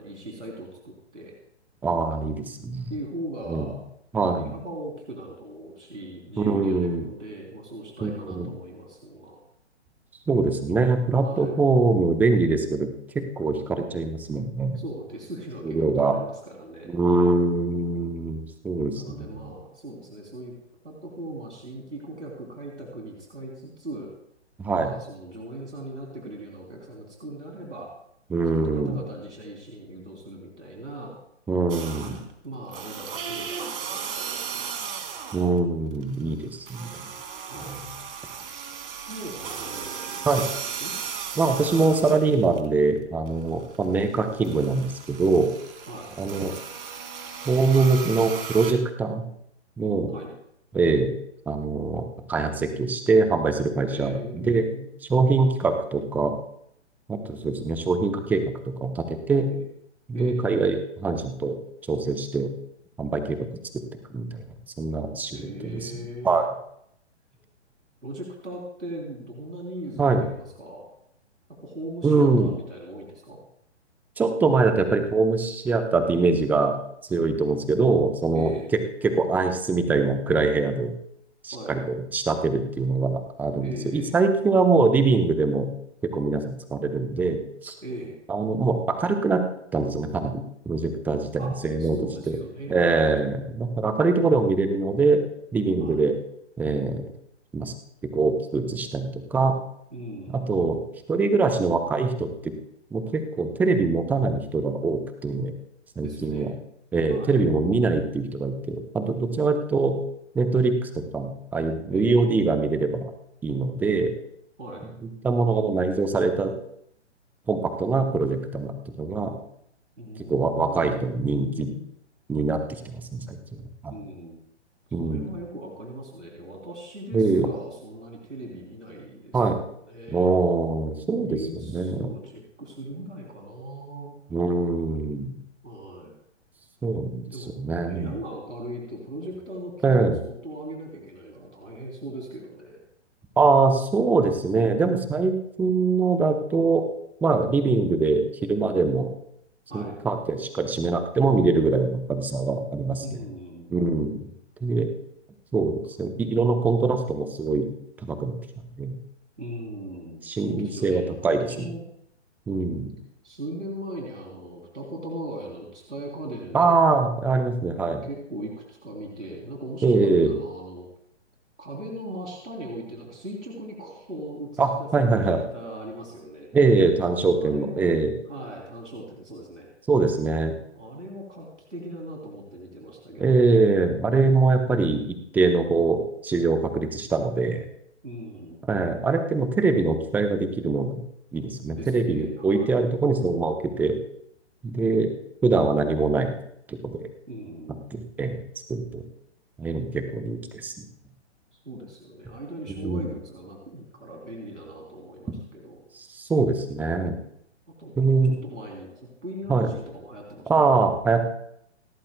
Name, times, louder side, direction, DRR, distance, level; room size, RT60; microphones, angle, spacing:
voice 1, 0.0-1.4 2.9-3.8 4.2-9.4 11.2-11.6 14.8-17.4 18.9-20.5 20.8-24.1 24.7-27.9 28.5-31.2 32.4-35.0 37.4-37.8 39.1-41.0 45.9-46.1 50.1-50.3 53.9-54.9 59.5-59.7 60.1-60.4 65.3-66.4 68.0-70.9 71.5-73.4 78.3-78.7 81.5-81.8 83.6-84.2 87.8-88.2 91.4-91.5 91.8-93.2 95.8-96.0 99.9-100.5 106.0-106.5 107.1-107.4 111.9-112.2 114.6-114.9 120.0-121.8 123.9-124.4 124.9-129.4 129.9-130.3 131.2-134.2 135.6-136.1 137.3-137.5 137.9-142.8 149.7-150.0 153.0-153.7 159.4-161.8 163.2-166.7 168.0-170.9 171.6-176.5 177.4-177.9 178.3-179.7 180.7-183.5 188.0-188.6 191.7-192.7 197.3-197.8 201.5-205.8 207.8-207.9 208.4-210.7, right 1 dB, 85° right, -2 dB, 3.6 m, -39 dB
voice 2, 1.8-2.9 3.5-3.7 4.1-4.5 6.4-7.1 8.0-8.5 10.3-14.8 15.6-16.2 16.9-19.5 24.6-25.0 28.3-29.0 31.5-32.2 35.3-37.1 37.7-37.8 40.2-40.4 41.4-45.5 46.2-46.5 47.5-49.2 49.8-50.1 50.7-51.1 51.5-54.7 55.1-56.4 57.1-59.5 60.1-61.6 61.9-62.5 63.0-63.5 64.1-64.4 64.8-66.5 70.0-70.2 72.0-72.5 74.2-76.8 77.1-78.5 79.0-80.9 81.4-85.7 86.1-87.7 88.3-89.4 89.7-92.0 92.3-92.4 92.7-95.2 95.5-96.1 96.6-97.0 97.5-97.7 98.0-99.6 100.3-100.8 101.1-102.5 102.9-105.5 106.0-106.5 106.9-109.9 110.3-113.1 113.4-114.1 115.2-116.5 117.5-119.4 120.3-121.7 122.3-123.9 124.9-125.3 127.1-127.5 129.3-129.6 130.1-132.1 134.3-135.4 136.8-137.3 137.6-138.1 139.8-140.2 143.4-146.8 147.2-149.1 149.7-153.2 153.7-154.2 154.6-154.9 155.5-157.7 158.0-158.3 158.8-159.0 160.2-161.7 162.5-162.9 166.5-168.0 169.8-170.3 174.6-175.4 176.5-178.1 179.9-180.6 183.2-187.7 188.7-191.0 191.3-194.0 194.6-195.1 195.4-196.4 196.7-197.1 197.9-198.4 198.7-199.0 199.6-200.7 202.8-203.0 206.1-207.2 208.0-208.4 209.5-209.7 210.5-211.3, right 3 dB, 5° right, 8 dB, 0.8 m, -23 dB
sound 1, 31.7-32.3 32.7-35.6 35.9-42.7 43.0-48.7, right 7 dB, 50° right, 2.5 m, -36 dB
29.0 x 13.0 x 2.3 m, 0.72 s
figure-of-eight pair, 130°, 35 cm